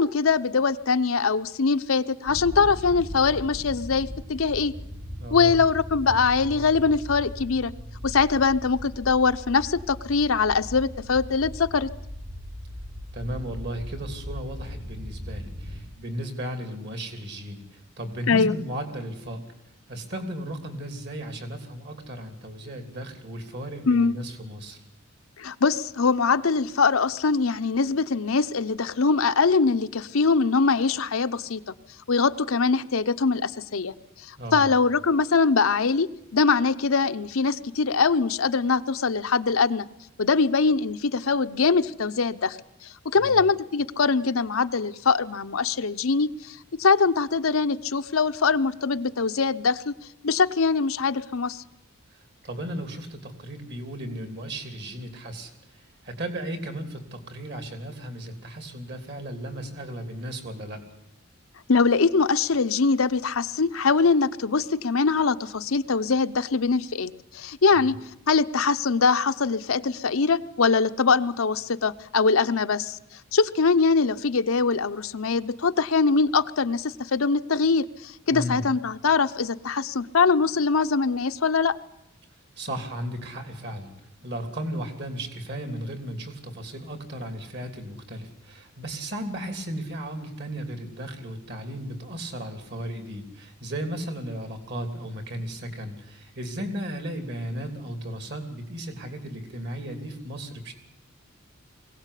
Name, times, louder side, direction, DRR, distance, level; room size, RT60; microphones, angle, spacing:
voice 1, 0.0-4.7 5.3-7.7 8.0-11.9 18.3-18.6 23.9-24.2 25.4-31.7 32.1-33.9 34.3-39.9 40.2-42.6 43.0-49.9 50.2-51.6 61.7-68.0 68.3-73.0 73.3-81.8, left 4 dB, 80° left, 10 dB, 0.8 m, -22 dB
sound 1, 2.3-15.8, equal, 75° right, 4.9 m, -38 dB
voice 2, 5.2-5.6 13.1-19.4 19.9-24.8 34.4-34.7 43.1-43.4 52.1-52.2 52.4-60.8 67.7-68.0 78.3-78.6 82.6-83.9 84.2-100.7, right 1 dB, 55° right, 6 dB, 3.0 m, -35 dB
22.0 x 17.5 x 8.3 m, 0.81 s
head